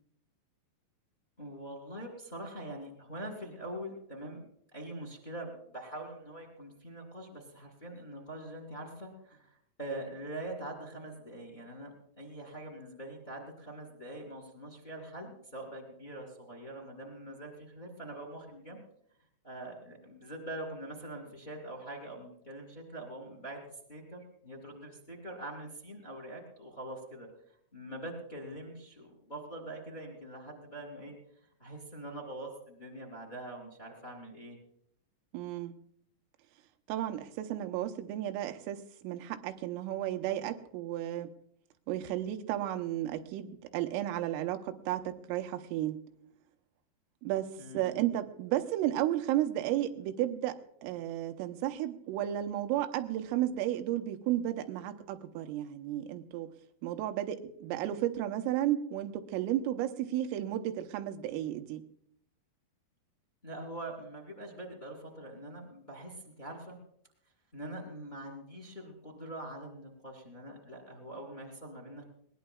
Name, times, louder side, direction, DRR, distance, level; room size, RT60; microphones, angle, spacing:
voice 1, 1.4-4.4 4.7-18.8 19.4-23.6 23.9-27.3 27.7-31.2 31.6-34.6 47.5-48.0 63.4-66.8 67.5-72.0, right 1 dB, 10° left, 2 dB, 2.5 m, -44 dB
voice 2, 35.3-35.8 36.9-41.3 41.9-46.0 47.2-56.5 56.8-61.8, right 12 dB, 90° right, 6 dB, 3.5 m, -33 dB
21.0 x 20.0 x 2.3 m, 0.68 s
omnidirectional pair, 5.7 m